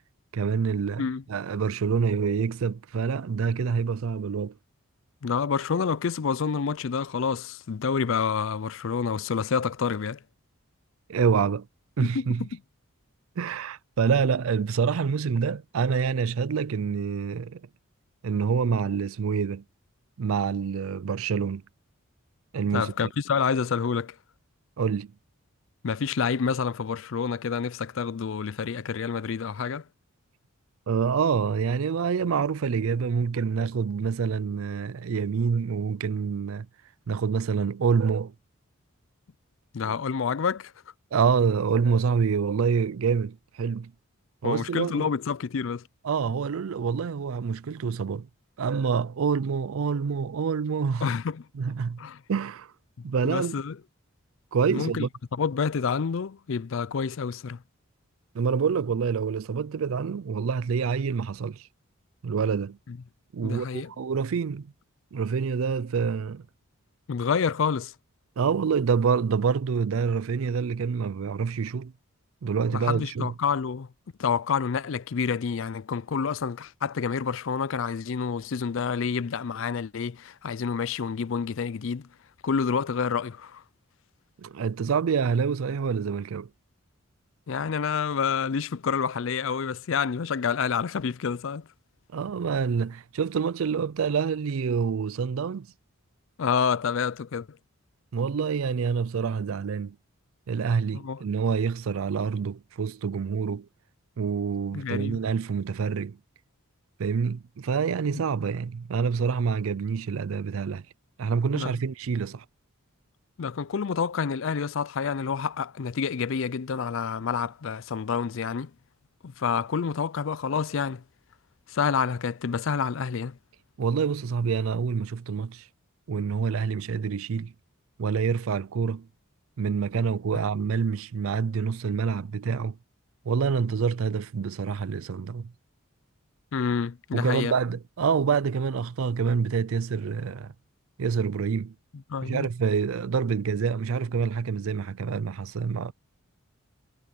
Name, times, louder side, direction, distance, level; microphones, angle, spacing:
voice 1, 0.3-4.5 11.1-11.7 12.0-12.5 13.4-17.6 18.2-19.6 20.2-21.6 22.5-23.1 24.8-25.1 30.9-36.7 37.1-38.3 39.9-40.0 41.1-43.9 44.4-45.1 46.0-48.3 48.6-51.1 51.5-52.0 52.3-52.7 53.0-53.5 54.5-55.1 58.3-61.7 62.2-62.8 63.3-64.7 65.1-66.4 68.4-71.9 72.4-73.3 84.4-86.5 92.1-95.7 98.1-100.0 100.5-103.7 104.2-106.2 107.0-110.9 111.2-112.4 123.8-125.6 126.1-127.5 128.0-129.1 129.6-132.8 133.3-135.5 137.1-140.5 141.0-141.7 142.2-145.9, right 6 dB, 70° right, 0.4 m, -27 dB
voice 2, 5.2-10.2 12.0-12.6 22.7-24.2 25.8-29.8 39.7-40.7 44.4-45.8 51.0-51.5 52.0-52.2 53.2-53.8 54.7-55.1 55.3-57.6 62.9-63.0 63.4-63.9 67.1-67.9 72.7-73.9 74.2-82.1 82.4-83.6 87.5-91.7 96.4-97.5 100.9-101.2 104.7-105.2 108.1-108.2 111.5-111.7 113.4-118.7 119.2-121.0 121.7-123.4 136.5-137.5 142.1-142.5, left 6 dB, 60° left, 0.4 m, -28 dB
head